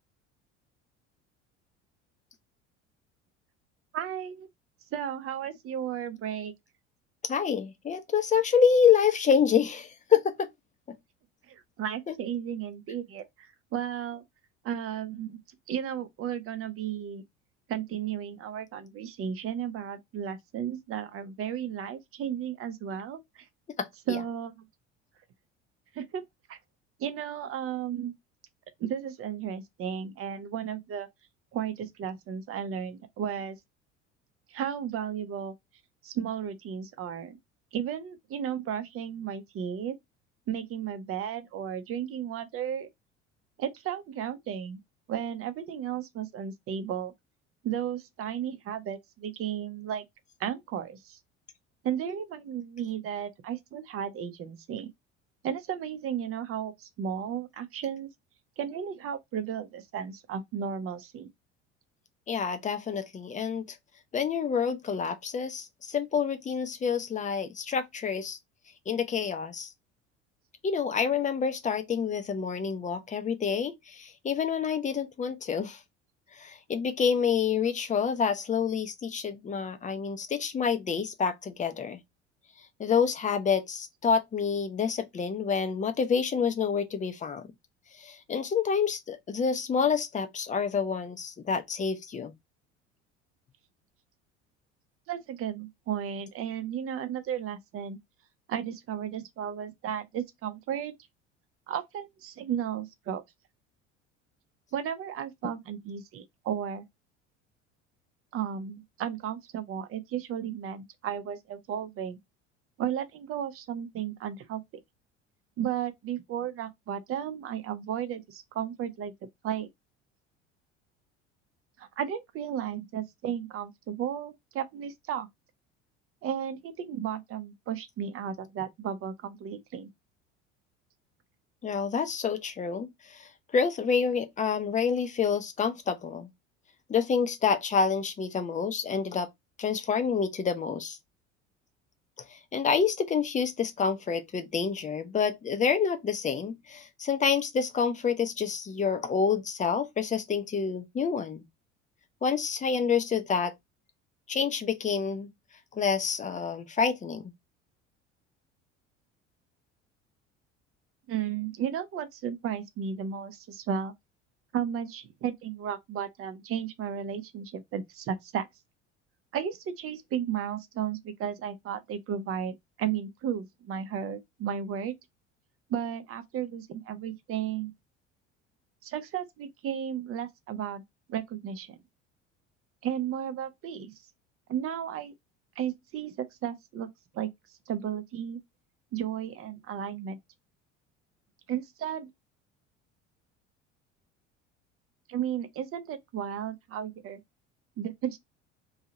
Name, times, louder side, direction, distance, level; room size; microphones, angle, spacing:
voice 1, 3.9-4.5 4.9-6.5 11.5-14.2 14.6-15.4 15.7-17.2 17.7-23.5 24.1-24.7 25.9-26.2 26.5-26.6 27.0-28.1 28.8-31.1 31.5-33.6 34.5-35.5 36.0-37.4 37.7-40.0 40.5-42.9 43.6-44.8 45.1-47.1 47.6-50.0 50.4-51.2 51.8-54.9 55.4-58.1 58.6-61.3 95.1-98.0 98.5-100.9 101.7-103.2 104.7-106.8 108.3-112.2 112.8-114.6 115.6-119.1 119.4-119.7 121.8-125.3 126.2-129.9 161.1-163.9 164.5-168.5 169.3-174.9 175.7-177.7 178.8-180.8 181.1-181.8 182.8-183.9 184.5-185.1 185.6-186.9 187.1-187.3 187.7-188.4 188.9-190.2 191.5-192.1 195.1-197.2 197.8-198.2, right 9 dB, 35° right, 0.7 m, -34 dB
voice 2, 7.3-10.5 12.1-12.2 23.8-24.2 62.3-63.8 64.1-68.4 68.9-69.7 70.6-75.8 76.3-82.0 82.8-87.4 88.0-92.3 131.6-136.3 136.9-139.3 139.6-141.0 142.3-151.4 152.2-153.6 154.3-155.3 155.7-157.2, left 6 dB, 20° left, 0.6 m, -28 dB
2.7 x 2.4 x 4.0 m
figure-of-eight pair, 65°, 37 cm